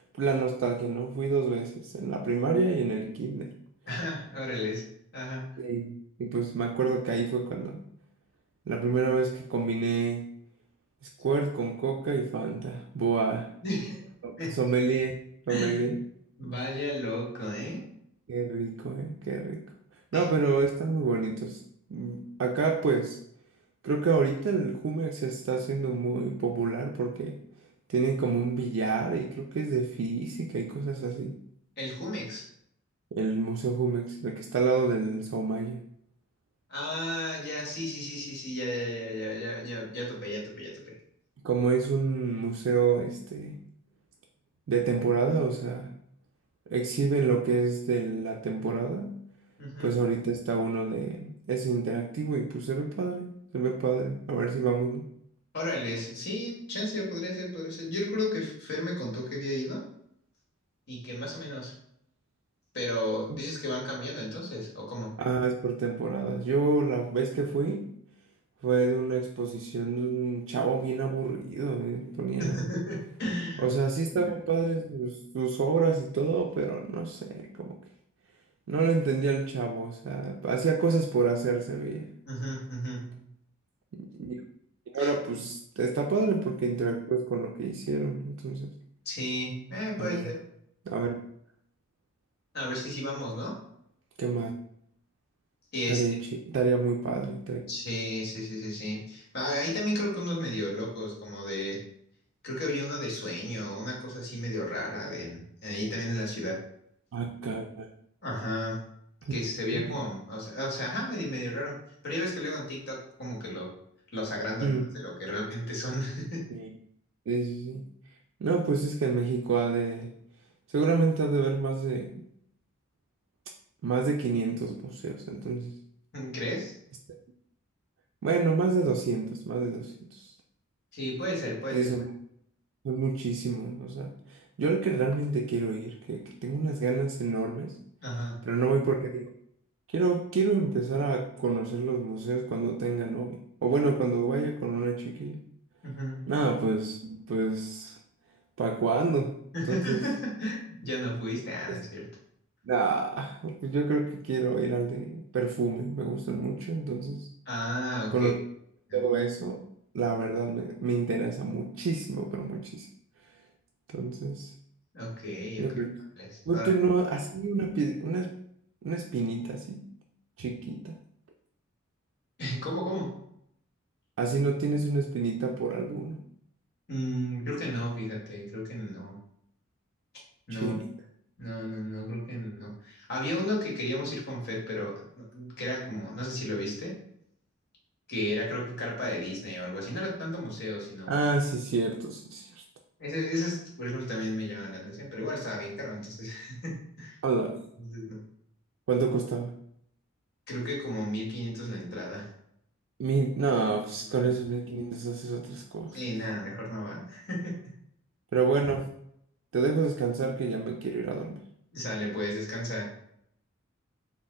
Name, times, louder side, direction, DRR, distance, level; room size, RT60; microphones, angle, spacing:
voice 1, 0.2-3.5 5.6-7.9 8.7-10.3 11.2-13.5 14.2-15.2 15.5-16.0 18.3-19.7 20.1-21.6 21.9-23.2 23.8-27.4 27.9-31.4 33.1-35.8 41.4-43.6 44.7-45.9 46.7-49.2 49.8-55.1 65.2-68.0 68.6-72.6 73.6-77.8 78.7-82.1 83.9-84.4 84.9-88.7 90.0-90.3 90.9-91.2 94.2-94.5 95.9-97.6 107.1-107.9 109.2-110.0 114.6-114.9 116.5-116.8 117.3-117.9 118.4-120.1 120.7-122.3 123.8-125.8 128.2-130.3 131.7-132.1 132.8-137.8 138.4-139.3 139.9-145.4 146.3-148.0 148.6-149.3 149.7-150.0 151.7-151.8 152.6-157.3 158.1-158.3 158.9-159.7 159.9-162.9 163.9-164.5 165.6-165.9 166.5-168.3 168.8-169.9 170.4-171.0 174.2-176.2 180.5-180.9 191.1-192.6 197.2-197.6 198.9-199.6 203.0-206.0 208.3-208.9 209.5-211.4, right 4 dB, 70° right, 1 dB, 0.3 m, -28 dB
voice 2, 3.9-4.8 5.1-5.5 13.6-14.1 14.4-14.6 15.5-15.8 16.4-17.9 20.1-20.3 31.8-32.5 36.7-40.9 49.6-50.0 55.5-59.9 60.9-61.7 62.7-65.1 72.4-73.7 74.1-74.3 82.2-83.2 85.0-85.1 89.0-90.4 92.5-93.6 95.7-96.0 97.7-101.8 102.4-106.6 108.2-108.8 109.3-111.8 112.0-113.7 114.1-116.4 126.1-126.7 130.9-131.9 138.0-138.4 145.8-146.3 149.5-152.1 157.5-158.3 158.9-159.0 164.9-165.8 166.2-166.7 172.4-173.1 176.9-179.1 180.5-180.8 181.4-187.0 188.1-191.1 193.0-197.2 197.8-198.2 200.5-202.3 204.2-204.3 205.9-207.5 211.7-212.9, left 1 dB, 55° left, -3 dB, 1.2 m, -34 dB
4.1 x 2.0 x 3.6 m, 0.70 s
head